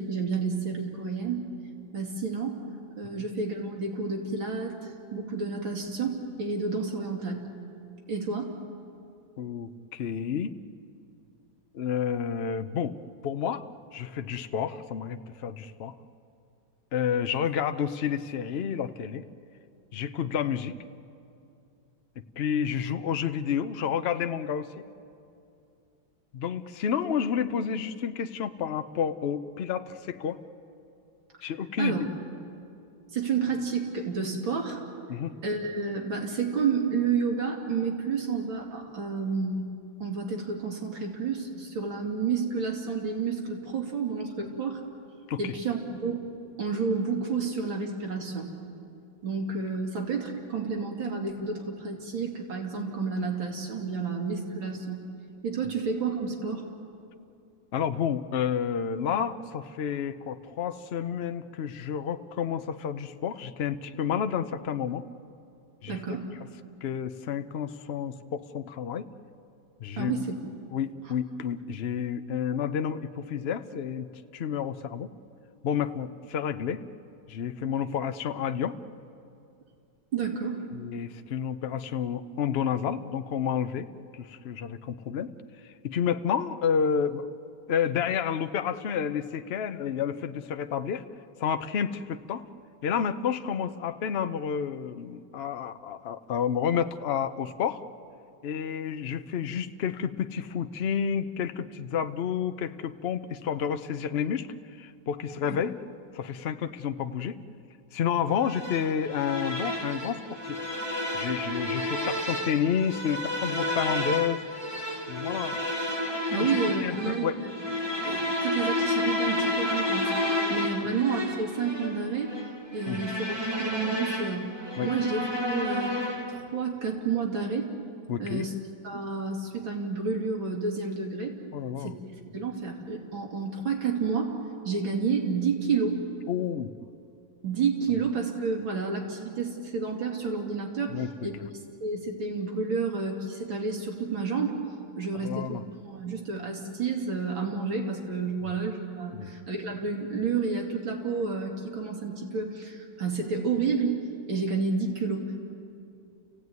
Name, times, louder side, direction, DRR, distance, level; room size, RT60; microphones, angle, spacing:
voice 1, 0.0-1.4 1.9-2.6 3.0-7.5 8.1-8.6 31.8-32.1 33.1-34.8 35.4-39.7 40.0-44.8 45.4-46.2 46.6-48.5 49.2-55.1 55.4-56.6 65.8-66.3 70.0-70.4 80.1-80.6 105.5-105.6 116.3-117.5 118.0-122.3 122.7-124.5 124.8-125.9 126.3-127.7 128.2-128.5 128.8-131.3 131.8-136.0 137.4-141.3 141.8-144.6 145.0-154.0 154.3-155.5, right 5 dB, 85° right, 0 dB, 3.6 m, -30 dB
voice 2, 9.4-10.5 11.7-13.0 13.2-13.6 13.9-15.9 16.9-19.2 19.9-20.7 22.2-24.7 26.3-30.4 31.4-32.1 35.1-35.3 45.3-45.5 57.7-65.0 65.8-66.0 66.8-69.1 69.8-70.2 70.7-75.1 75.6-76.8 77.3-78.8 80.7-83.9 84.1-85.3 85.8-87.3 87.7-91.0 91.4-92.5 92.8-97.8 98.4-104.5 104.8-105.7 106.1-107.4 107.9-110.6 111.1-114.4 115.1-115.6 116.3-116.5 116.8-117.4 122.9-123.0 124.8-124.9 128.1-128.5 131.5-131.9 136.3-136.7 140.9-141.1 145.1-145.6 149.1-149.3, left 8 dB, 65° left, 9 dB, 0.6 m, -30 dB
sound 1, 108.4-126.5, left 1 dB, 15° right, 2.0 m, -31 dB
29.5 x 16.0 x 9.5 m, 2.6 s
omnidirectional pair, 2.1 m